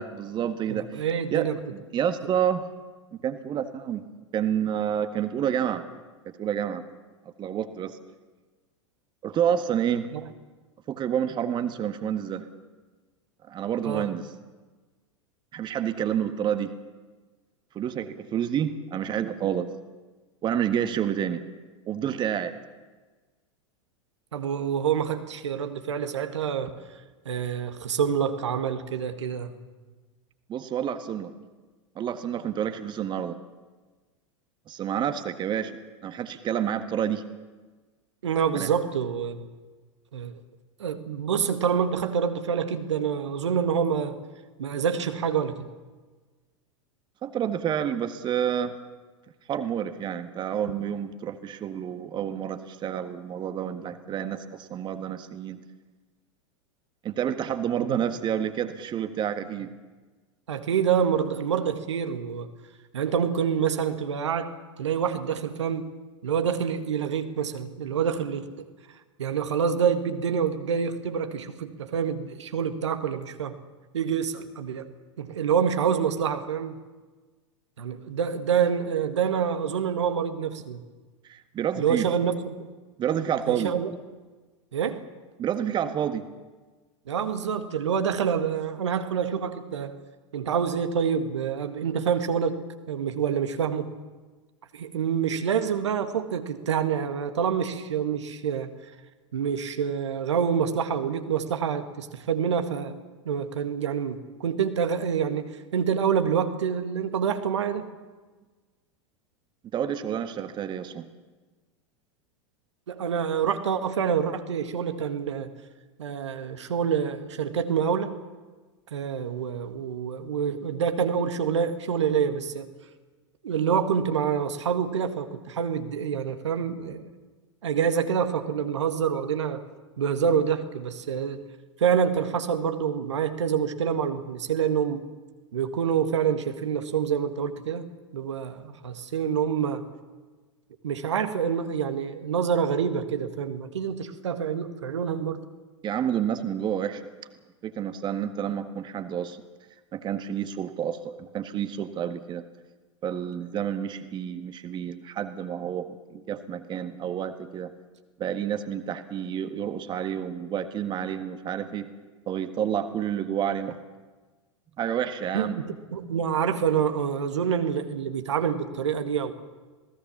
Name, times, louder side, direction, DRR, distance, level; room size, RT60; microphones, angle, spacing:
voice 1, 0.0-0.9 1.3-2.6 3.1-4.0 4.3-5.8 6.2-6.8 7.4-8.0 9.2-10.1 10.9-12.4 13.5-14.3 15.5-16.7 17.7-19.7 20.4-21.4 21.9-22.5 30.5-31.3 31.9-33.4 34.7-37.2 38.5-38.7 47.2-48.7 49.5-55.6 57.0-59.7 81.3-82.0 83.0-83.7 85.4-86.2 109.7-111.0 145.8-147.0 147.6-149.4 149.9-152.4 153.0-157.7 158.2-161.9 162.3-163.8 164.8-165.6, right 9 dB, 30° right, 9 dB, 1.6 m, -29 dB
voice 2, 0.7-1.6 10.1-10.2 13.8-14.1 24.3-26.7 27.3-29.6 38.2-39.5 40.1-40.4 40.8-44.2 44.6-45.7 57.9-58.0 60.5-62.5 62.9-64.5 64.8-65.9 66.2-68.7 69.2-73.6 73.9-74.9 75.2-76.8 77.8-80.8 81.8-82.7 83.5-83.9 84.7-85.0 87.1-90.0 90.3-92.6 92.9-93.9 94.7-98.7 99.3-103.0 103.3-107.9 112.9-115.5 116.0-118.1 118.9-122.7 123.4-127.1 127.6-129.6 130.0-131.4 131.8-135.1 135.5-139.8 140.8-145.4 165.3-169.3, right 7 dB, 70° right, 8 dB, 1.9 m, -27 dB
27.5 x 19.0 x 7.3 m, 1.3 s
figure-of-eight pair, 90°, 16 cm